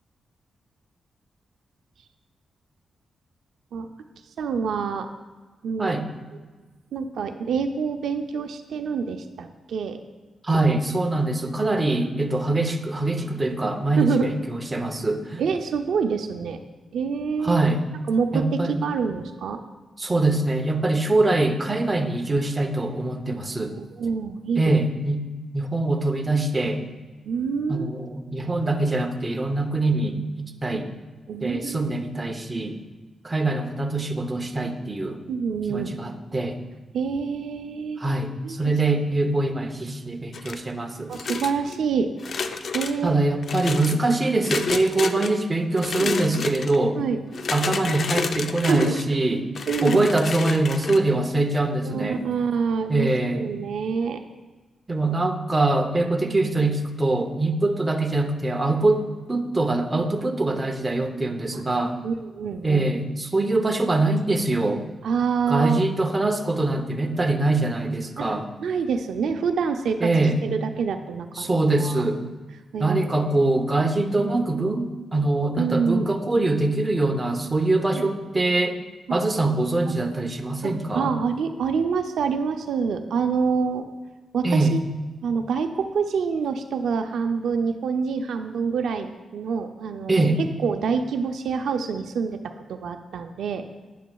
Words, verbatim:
あ、あきさんは、うん、はい。なんか、英語を勉強してるんでしたっけ？ はい、そうなんです。かなり、えっと、激しく、激しくというか、毎日勉強してます。え、すごいですね。えー、はい。なんか目やっぱり、的があるんですか？そうですね。やっぱり将来、海外に移住したいと思ってます。おー、いいです。ええ、に、日本を飛び出して、うーん、あの、日本だけじゃなくて、いろんな国に行きたい。で、うーん、住んでみたいし、海外の方と仕事をしたいっていううん、気持ちがあって、えー、はい。いいそれで、ですね。英語を今必死に勉強してます。あ、素晴らしい。えただ、やっぱり難しいです。英語を毎日勉強するんですけれー、ど、はい。頭に入ってこないし、覚えたつもりでもすぐに忘れちゃうんですね。ああ、ですよえーね。でもなんか、英語できる人に聞くと、インプットだけじゃなくて、アウトプットが、アウトプットが大事だよって言うんですが、うんうんうん。えーそういう場所がないんですよ。外あ人と話すことなんてめったにないじゃないですあ、あ、か。ないですね。普段生活してえるだけだとなかなそうです。か。え何かー、こう、外人とうまく文、あの、うなんだ、文化ん。交流できるような、そういう場所って、あずさんご存知だったりしませんか？あ、あり、あります、あります。あの、私、ええ、あの、外国人の人が半分、日本人半分ぐらいの、あの、ええ、結構大規模シェアハウスに住んでたことがあったんで、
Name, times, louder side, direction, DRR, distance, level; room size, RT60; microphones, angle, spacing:
voice 1, 4.4-5.1 5.6-5.9 6.9-10.0 14.0-14.3 15.4-16.6 16.9-17.6 18.1-19.6 23.7-24.6 27.3-27.9 31.3-32.1 35.3-36.0 36.9-38.0 38.4-38.6 41.1-42.1 42.7-43.1 46.0-46.5 47.0-47.2 48.6-49.0 49.7-50.0 51.8-54.2 56.2-56.8 59.9-60.1 61.5-61.6 62.0-62.8 65.0-65.8 68.2-68.3 68.6-70.1 70.4-72.0 72.7-73.1 74.2-74.6 75.6-76.1 77.9-78.0 80.6-83.9 84.3-84.8 85.2-90.3 90.6-93.6, right 5 dB, 80° right, 7 dB, 0.5 m, -26 dB
voice 2, 10.4-15.4 17.4-17.8 18.3-18.8 20.0-23.7 24.6-25.2 25.5-26.8 27.7-30.9 31.4-32.8 33.2-35.2 35.7-36.6 38.0-41.1 43.0-47.0 47.5-49.5 49.8-52.2 52.9-53.5 54.9-62.0 62.6-64.9 65.5-68.5 70.0-70.4 71.4-72.2 72.8-78.8 79.1-81.2 84.4-84.7 90.1-90.4, right 2 dB, 20° right, 4 dB, 0.6 m, -23 dB
sound 1, 40.3-40.7 41.1-41.8 42.2-43.0 43.4-44.0 44.4-45.3 45.7-46.8 47.3-49.1 49.6-51.0, left 5 dB, 50° left, 0.4 m, -30 dB
9.1 x 9.1 x 2.3 m, 1.3 s
wide cardioid pair, 135°, 0 cm